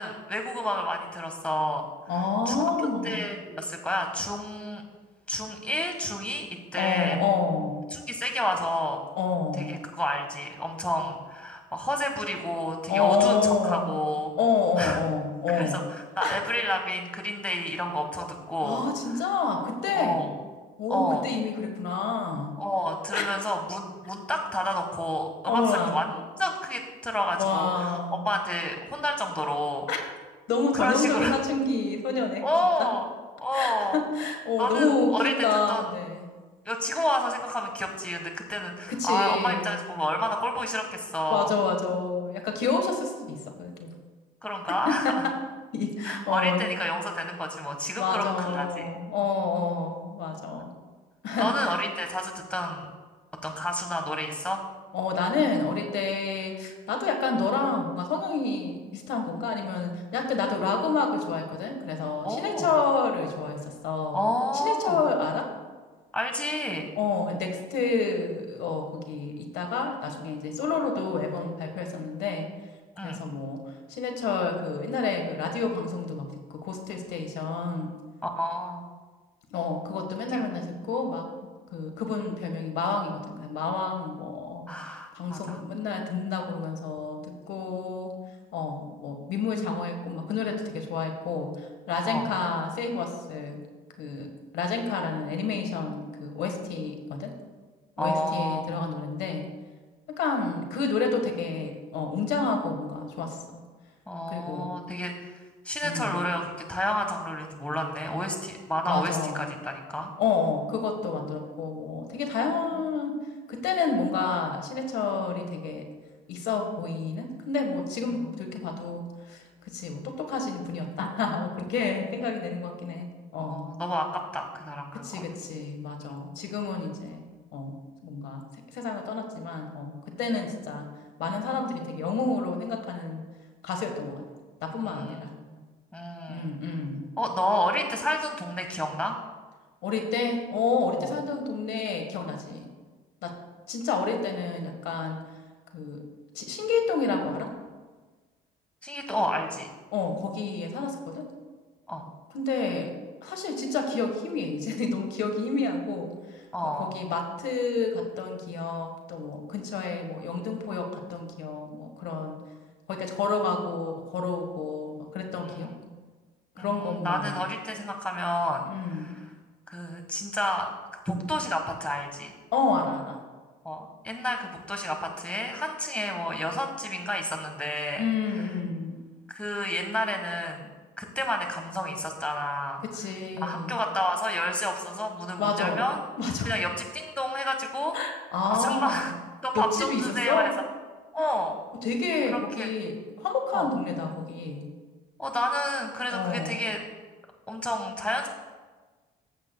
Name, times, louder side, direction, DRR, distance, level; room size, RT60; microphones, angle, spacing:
voice 1, 0.0-1.9 2.5-2.6 3.0-4.8 5.3-6.5 6.7-7.2 7.9-9.0 9.6-14.3 14.8-15.0 15.5-18.8 19.9-20.3 20.9-21.3 22.6-28.0 28.2-29.9 30.7-31.4 32.4-33.1 33.4-34.0 34.6-35.3 35.7-35.9 36.6-41.5 44.4-45.3 46.0-49.0 51.4-52.9 53.4-54.6 62.2-62.7 64.1-65.0 66.1-66.9 73.0-73.2 78.2-78.8 80.3-80.5 84.7-85.6 92.0-92.3 98.0-98.8 104.1-105.3 105.6-110.1 112.5-112.6 118.1-118.3 122.2-122.5 123.4-125.4 126.1-126.2 134.8-135.2 135.5-135.6 135.9-136.5 137.2-139.1 141.0-141.1 148.8-149.7 151.9-152.1 156.5-157.0 165.4-165.9 166.6-168.6 168.9-169.1 169.7-170.7 171.0-172.3 173.6-178.0 179.3-180.7 181.0-182.8 183.3-186.0 186.4-188.0 188.4-189.1 189.4-190.5 191.1-191.6 192.3-192.7 193.5-193.7 195.2-196.8 197.5-198.3, left 1 dB, 5° left, 3 dB, 1.4 m, -30 dB
voice 2, 2.1-3.3 6.7-7.8 9.2-9.7 12.9-13.9 14.4-15.8 16.2-16.4 18.6-20.2 20.8-22.5 23.1-23.3 25.5-26.0 27.4-28.3 29.9-30.0 30.5-32.4 32.8-32.9 33.5-36.3 38.9-39.8 41.3-43.9 44.7-45.3 45.7-46.7 48.0-50.7 51.2-51.7 54.9-64.2 64.5-65.5 67.0-72.5 73.0-73.6 73.9-77.9 79.5-81.2 81.7-88.1 88.5-93.6 94.0-94.3 94.5-97.3 98.0-99.5 100.1-103.4 104.3-104.7 105.8-106.2 108.9-109.4 110.2-113.2 113.5-115.8 116.3-123.1 123.3-123.6 125.0-127.8 128.0-128.4 128.7-130.9 131.2-133.2 133.6-134.2 134.6-135.3 136.3-137.1 139.8-142.7 143.2-143.3 143.7-145.2 145.7-146.0 146.3-147.5 149.9-151.3 152.3-152.9 153.2-162.4 162.9-165.7 166.5-167.4 168.6-169.1 172.5-173.2 178.0-179.0 182.8-183.8 185.4-185.8 186.2-186.5 187.9-189.1 189.5-190.5 191.2-191.4 191.8-194.7 196.1-196.6, left 5 dB, 80° left, 5 dB, 1.5 m, -29 dB
15.0 x 7.9 x 2.3 m, 1.3 s
cardioid pair, 110°, 17 cm